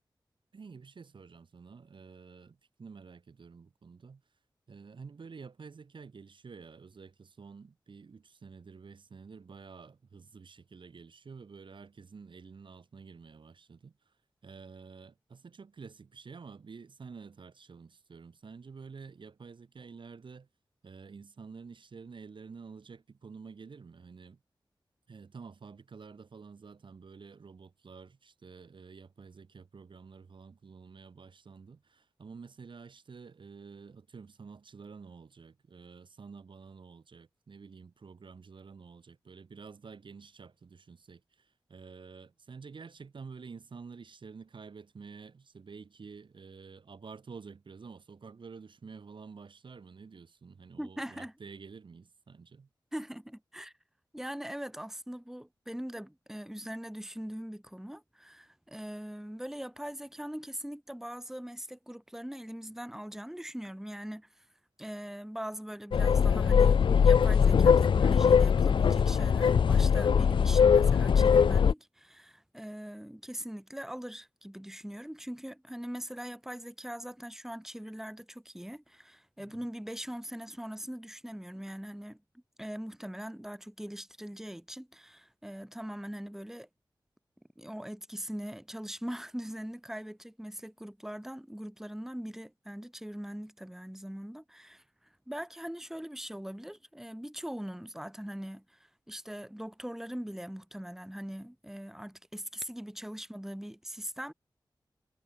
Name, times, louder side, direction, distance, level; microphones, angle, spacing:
voice 1, 0.5-4.2 4.7-13.9 14.4-20.5 20.8-24.4 25.1-41.2 41.7-52.7 79.4-79.7, right 5 dB, 75° right, 3.0 m, -49 dB
voice 2, 50.8-51.3 52.9-53.7 54.1-64.5 64.8-82.2 82.6-86.7 87.6-104.3, equal, 5° right, 2.1 m, -41 dB
sound 1, 65.9-71.7, left 6 dB, 80° left, 0.4 m, -22 dB
wide cardioid pair, 65°, 8 cm